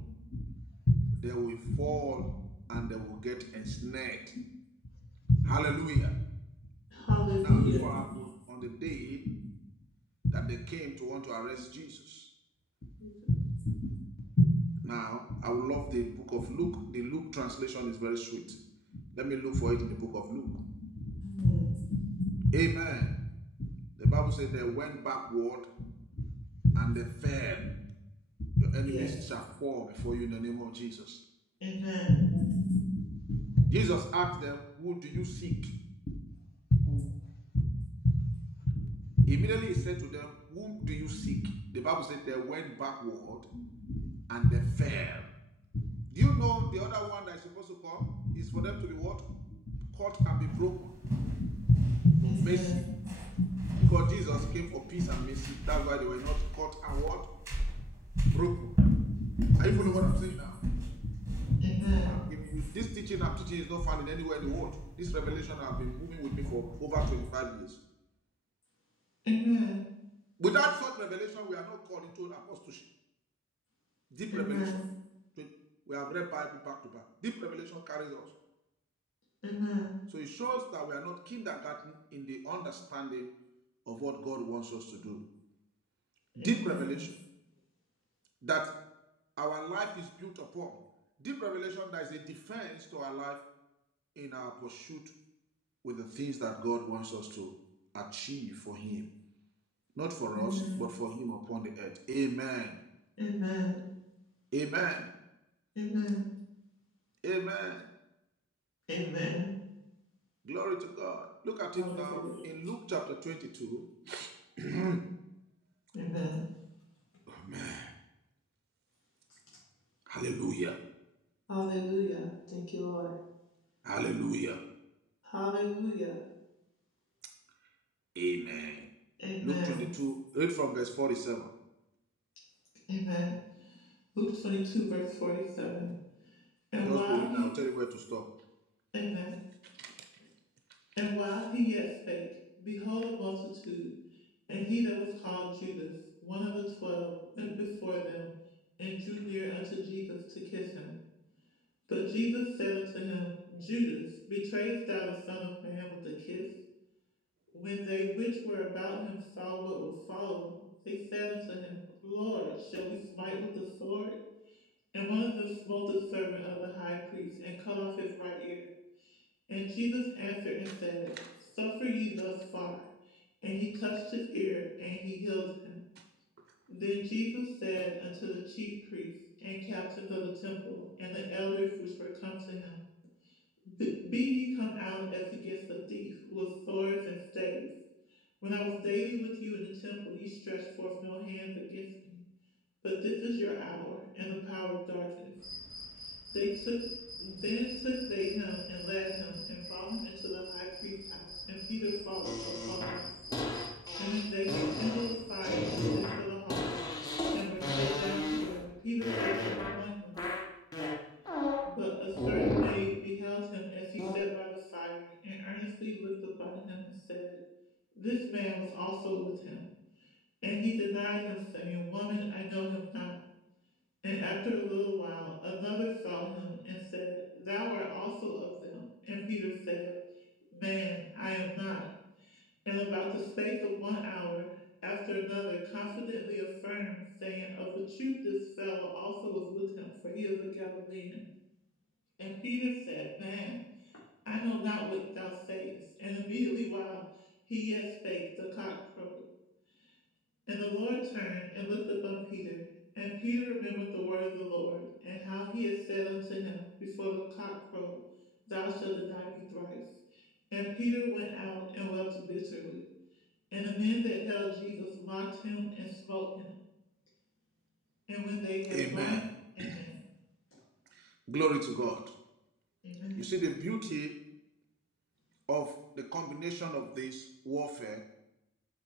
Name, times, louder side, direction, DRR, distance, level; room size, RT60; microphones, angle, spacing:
voice 1, 1.2-2.2 2.7-4.2 5.5-6.1 7.4-9.2 10.3-12.3 14.8-18.6 19.2-20.4 22.5-23.1 24.0-25.6 26.8-27.6 28.6-31.2 33.7-35.5 39.3-41.4 41.7-43.4 44.3-45.2 46.1-48.1 48.3-49.2 49.9-50.9 52.4-52.8 53.9-57.2 58.3-58.5 59.6-60.5 62.1-64.7 65.0-67.8 70.4-72.8 74.1-74.6 75.4-75.5 75.9-78.3 80.1-83.3 83.9-85.2 86.4-87.1 88.4-88.6 89.4-90.8 91.2-93.4 94.2-95.0 95.8-97.5 97.9-99.1 100.0-102.8 104.5-105.1 107.2-107.9 110.4-115.0 117.3-117.9 120.1-120.8 123.8-124.6 128.2-128.9 129.4-131.5 136.8-138.2 139.6-139.9 149.2-149.3 176.0-176.1 268.7-269.2 269.6-269.8 270.9-272.1 273.2-274.1 275.5-278.0, right 3 dB, 50° right, 6 dB, 0.4 m, -36 dB
voice 2, 4.1-4.4 5.4-5.5 7.5-7.8 9.3-9.4 13.8-13.9 18.9-19.0 20.6-20.7 21.0-21.1 21.4-22.4 27.6-27.7 30.1-30.2 32.1-33.4 35.1-35.6 36.9-37.1 37.5-37.6 38.6-39.3 40.8-41.4 43.5-44.0 45.7-45.8 46.6-46.7 48.0-48.6 49.7-49.8 51.2-51.5 52.9-53.5 53.7-53.9 59.1-59.3 61.0-61.2 61.4-61.6, left 1 dB, 50° left, 4 dB, 0.8 m, -30 dB
voice 3, 6.9-7.8 13.0-13.1 21.2-21.7 28.9-29.1 31.6-32.1 52.3-52.8 59.7-60.2 61.6-62.2 69.2-69.9 74.3-74.8 79.4-79.9 86.4-86.8 100.3-100.8 103.2-103.9 105.7-106.3 108.9-109.6 111.8-112.4 115.9-116.4 121.5-123.1 125.2-126.2 129.2-129.8 132.9-135.9 136.7-137.5 138.9-139.4 141.0-142.3 142.6-143.9 144.5-145.9 146.2-148.3 148.8-150.9 151.9-156.4 157.5-160.5 160.8-164.1 164.9-168.7 169.5-171.2 171.6-172.8 173.1-175.9 176.7-179.1 179.4-182.8 183.8-187.7 188.4-192.2 192.8-195.3 196.3-196.8 197.2-203.1 204.0-206.8 207.3-210.2 211.6-216.1 216.4-216.8 217.1-217.4 218.0-219.6 220.4-223.2 224.0-229.9 230.5-231.9 232.2-234.5 234.8-241.2 242.2-243.6 244.2-245.7 246.0-247.0 247.5-249.2 250.5-252.6 252.9-258.0 258.5-259.8 260.1-260.2 260.5-262.8 263.5-266.6 268.1-269.2 269.6-270.0 272.8-273.3, left 1 dB, 85° left, -5 dB, 1.4 m, -36 dB
sound 1, 50.5-67.3, equal, 15° right, 0.9 m, -34 dB
sound 2, 195.4-206.1, left 1 dB, ahead, 1.7 m, -46 dB
sound 3, 202.2-208.7 209.0-209.9 210.2-211.7 212.1-212.9 214.0-214.2, left 1 dB, 20° left, 0.4 m, -35 dB
7.1 x 3.8 x 4.5 m, 0.87 s
head